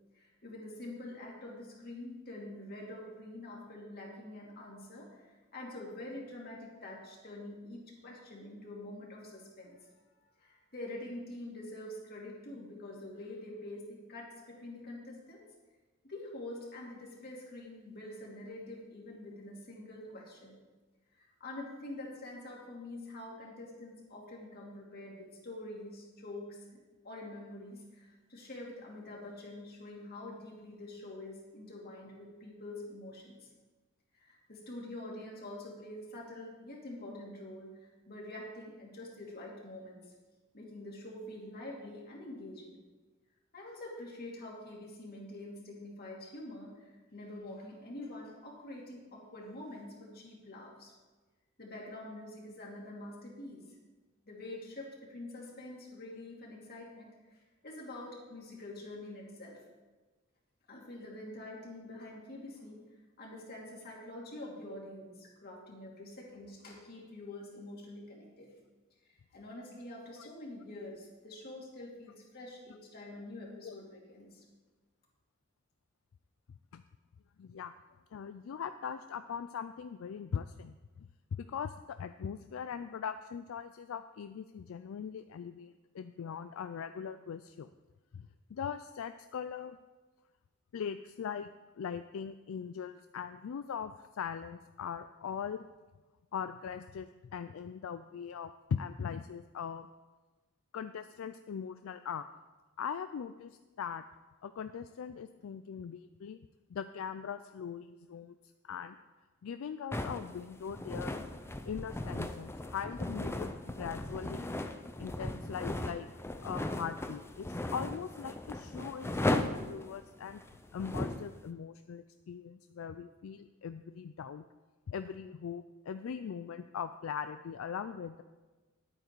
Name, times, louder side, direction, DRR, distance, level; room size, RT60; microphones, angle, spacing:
voice 1, 0.1-15.5 16.0-20.6 21.1-26.8 27.0-33.5 34.1-40.0 40.5-42.8 43.5-50.9 51.6-53.6 54.2-57.4 57.6-59.6 60.7-62.8 63.2-68.5 69.0-74.4, left 1 dB, 50° left, -2 dB, 2.5 m, -46 dB
voice 2, 77.4-77.7 78.1-81.1 81.4-87.7 88.1-89.8 90.7-91.5 91.7-95.7 96.3-99.9 100.7-102.3 102.8-104.0 104.4-106.4 106.7-108.4 108.6-109.0 109.4-111.2 111.6-114.5 115.0-116.1 116.4-120.4 120.7-124.4 124.9-128.2, left 7 dB, 75° left, 10 dB, 0.4 m, -40 dB
sound 1, 109.9-121.3, left 1 dB, 10° left, 0.5 m, -37 dB
10.5 x 8.9 x 4.6 m, 1.3 s
head